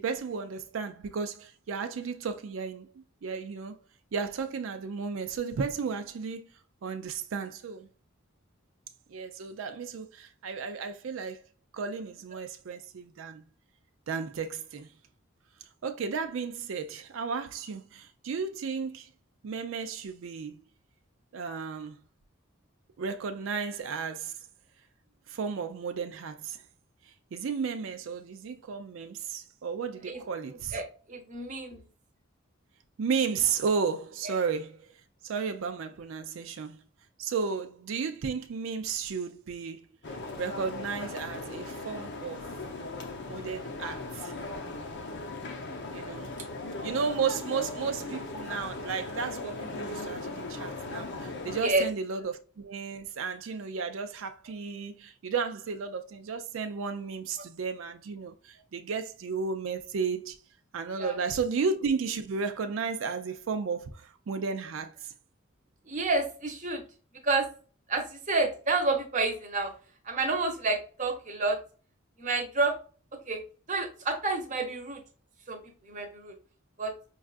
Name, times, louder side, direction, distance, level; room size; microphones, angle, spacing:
voice 1, 0.0-3.8 4.1-6.5 6.8-7.9 9.1-11.4 11.7-13.5 14.1-14.9 15.8-19.1 19.4-20.6 21.3-22.0 23.0-24.3 25.3-26.6 27.0-30.8 33.0-34.9 35.2-36.8 37.2-39.9 40.4-42.4 43.3-44.4 45.9-46.3 46.8-60.4 60.7-65.1, right 5 dB, 70° right, 0.4 m, -33 dB
voice 2, 30.7-31.8 34.2-34.4 45.7-45.8 51.6-51.9 52.2-52.3 60.9-61.1 65.8-66.8 67.2-67.5 67.9-69.7 70.0-71.6 72.2-72.8 73.3-73.4 73.7-75.0 75.5-76.4 76.8-76.9, right 3 dB, 40° right, 0.9 m, -29 dB
sound 1, 40.0-51.6, left 2 dB, 60° left, 0.7 m, -38 dB
5.4 x 2.4 x 2.4 m
head